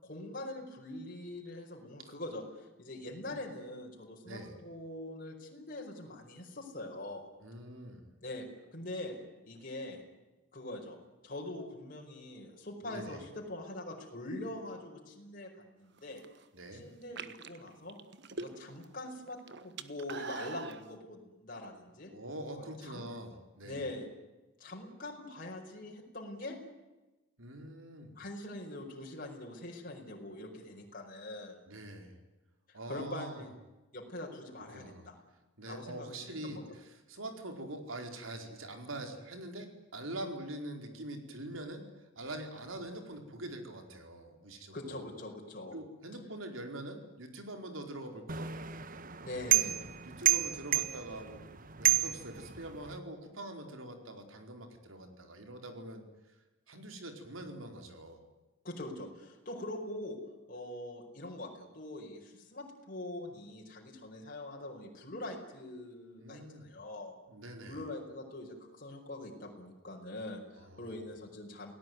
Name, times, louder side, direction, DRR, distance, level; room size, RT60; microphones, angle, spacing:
voice 1, 0.0-7.3 8.2-8.5 8.7-9.2 9.4-10.0 10.5-11.0 11.2-16.2 16.7-18.0 18.3-22.1 22.6-23.1 23.6-24.1 24.6-26.6 28.1-31.6 32.7-33.5 33.9-35.2 35.6-36.1 36.4-36.6 44.7-45.8 49.2-49.9 58.6-60.2 60.5-67.1 67.7-70.4 70.8-71.7, left 1 dB, 45° left, -1 dB, 5.0 m, -43 dB
voice 2, 3.0-3.4 4.3-4.6 7.4-8.0 12.8-13.2 16.5-16.9 22.1-23.8 27.4-28.1 31.7-32.2 32.7-33.5 34.7-35.1 35.6-45.1 45.7-48.8 50.0-51.4 51.8-56.0 56.7-58.2 66.2-66.7 67.3-67.8 70.5-71.1, right 1 dB, 85° right, 5 dB, 4.8 m, -44 dB
sound 1, 16.0-16.4 17.0-18.9 19.2-20.8, right 4 dB, 60° right, 1.5 m, -42 dB
sound 2, 48.3-53.0, right 14 dB, 45° right, 1.2 m, -31 dB
28.5 x 18.0 x 9.5 m, 1.1 s
head